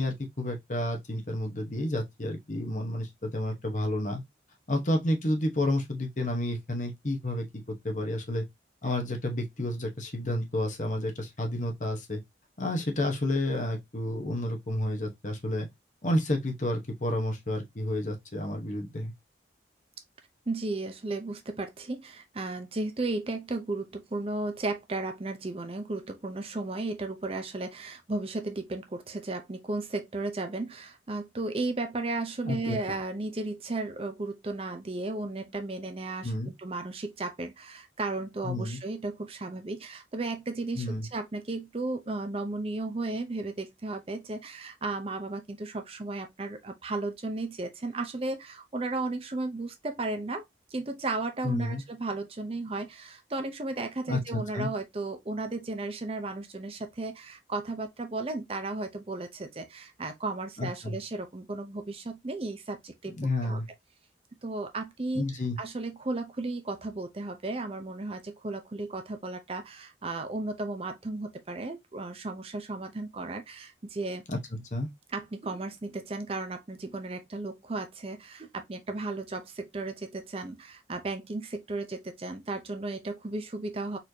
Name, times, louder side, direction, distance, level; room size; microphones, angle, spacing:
voice 1, 0.0-4.2 4.7-8.4 8.8-12.2 12.6-15.7 16.0-19.1 32.4-32.8 36.2-36.5 38.4-38.8 40.8-41.1 51.4-51.8 54.1-54.7 60.6-61.0 63.1-63.7 65.1-65.6 74.3-74.9, left 1 dB, 40° left, 1.0 m, -30 dB
voice 2, 20.5-36.3 36.6-50.4 50.7-63.2 63.4-63.6 64.4-65.3 65.6-74.2 75.1-84.0, right 2 dB, 30° right, 0.5 m, -34 dB
4.2 x 3.2 x 2.7 m
head